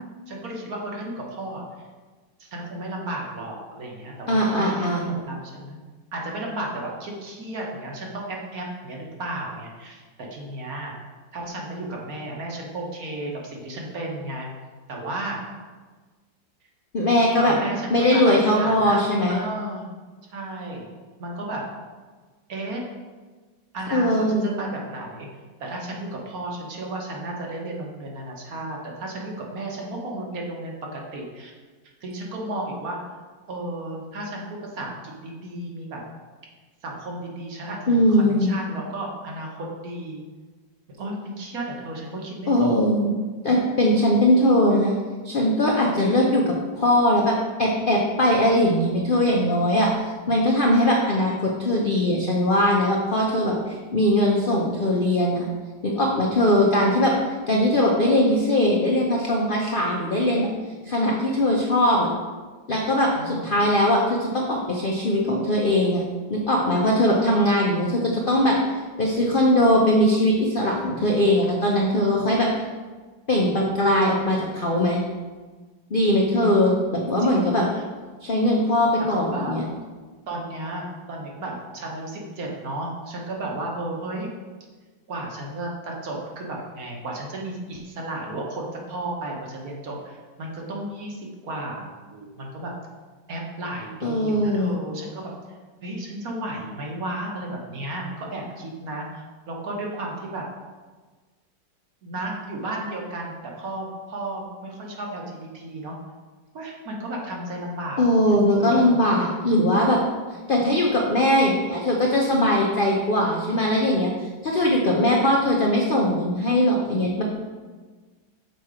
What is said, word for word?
ฉันก็เลยคิดว่าเออถ้าอยู่กับพ่อฉันคงไม่ลำบากหรอกอะไรอย่างเงี้ยแต่อ่าว่าอ่าอ่าพี่หนุ่มครับฉันอาจจะไม่ลำบากแต่แบบเครียดๆอย่างเงี้ยฉันต้องแอปแอปอย่างเงี้ยหรือเปล่าเงี้ยแต่ทีเนี้ยถ้าฉันไปอยู่กับแม่แม่ฉันโอเคกับสิ่งที่ฉันเป็นไงแต่ว่าแม่ก็แบบแม่ฉันไม่ได้ก็แบบรวยเท่าพ่อฐานะใช่ไหมเออใช่มันก็แบบเอ๊ะอเนาคตฉันจะออไปแบบไหนแต่ถ้าฉันอยู่กับพ่อฉันเชื่อว่าฉันน่าจะได้เรียนโรงเรียนนานาชาติแต่ถ้าฉันอยู่กับแม่ฉันก็คงเรียนโรงเรียนปกติทีนี้ฉันก็มองอีกว่าเออถ้าฉันพูดภาษาอังกฤษดีๆมีแบบสังคมดีๆฉันอาจจะอืมีคอนเนคชันมแล้วก็อนาคตดีโอ้ยมันเครียดอะเธอฉันก็คิดไม่เออออกแต่เป็นฉันเป็นเธอนะฉันก็อาจจะเลือกอยู่กับพ่อแล้วแบบแอบแอบไปอะไรอย่างนี้ไปเธออย่างน้อยอ่ะมันก็ทำให้แบบอนาคตเธอดีอ่ะฉันว่านะแบบพ่อเธอแบบมีเงินส่งเธอเรียนอ่ะนึกออกมาเธอการที่แบบการที่เธอแบบได้เรียนพิเศษได้เรียนภาษาภาษาหรือได้เรียนแบบคณะที่เธอชอบอ่ะแล้วก็แบบสุดท้ายแล้วอ่ะเธอจะต้องออกไปใช้ชีวิตของเธอเองอ่ะนึกออกไหมว่าเธอแบบทำงานอยู่เนี่ยเธอก็จะต้องแบบ ไปซื้อคอนโดไปมีชีวิตอิสระของเธอเองอะแล้วตอนนั้นเธอก็ค่อยแบบเปล่งประกายออกมาจากเขาไหมดีไหมเธอแบบว่าจริงเหมือนกับแบบใช้เงินพ่อไปก่อแล้วก็แบบ นอย่างเงี้ยตอนเนี้ยตอนนี้แบบฉันอายุสิบเจ็ดเนาะฉันก็แบบว่าเออเฮ้ยกว่าฉันจะจะจบคือแบบไงกว่าฉันจะมีอิสระหรือว่าพ้นจากพ่อไปกว่าฉันเรียนจบมันก็ต้องยี่สิบกว่าโอ้โหมันก็แบบแอบหลายเปีอยู่นะเธอออฉันก็แบบเฮ้ยฉันจะไหวไหมวะอะไรแบบเนี้ยก็แอบคิดนะแล้วก็ด้วยความที่แบบนะอยู่บ้านเดียวกันแต่พ่อพ่อไม่ค่อยชอบ แอล จี บี ที เนาะเว้ยมันก็แบบทำใจลำบากเอออย่างเงี้ยมันก็ลำบากหรือว่าแบบแต่ถ้าอยู่กับแม่อย่างเงี้ยเธอก็จะสบายใจกว่าใช่ไหมแล้วอย่างเงี้ยถ้าเธออยู่กับแม่พ่อเธอจะไม่ส่งเงินให้หรอกอย่างเงี้ยแบบ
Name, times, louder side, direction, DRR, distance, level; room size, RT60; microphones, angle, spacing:
voice 1, 0.3-1.6 2.4-5.8 6.1-10.9 11.3-14.5 14.9-15.4 17.3-19.0 19.3-19.9 20.3-20.9 21.2-21.6 22.5-22.8 23.7-25.3 25.6-31.5 32.0-33.0 33.5-36.0 36.8-40.2 41.0-42.7 63.1-63.5 67.7-68.3 76.3-76.8 77.2-77.8 79.1-79.6 80.3-84.3 85.1-92.7 93.3-95.3 95.8-100.4 102.0-105.9 106.5-109.0, right 1 dB, 55° right, -1 dB, 1.4 m, -33 dB
voice 2, 4.3-5.1 16.9-17.5 17.9-19.4 23.9-24.6 37.9-38.6 42.5-43.2 43.4-44.9 45.2-47.3 47.6-55.4 55.8-60.5 60.8-62.1 62.7-66.0 66.3-68.6 69.0-72.5 73.3-75.0 75.9-77.6 78.2-79.6 94.0-94.8 108.0-110.0 110.5-114.1 114.4-117.2, left 1 dB, 60° left, -2 dB, 0.5 m, -20 dB
6.7 x 4.3 x 4.9 m, 1.4 s
omnidirectional pair, 2.0 m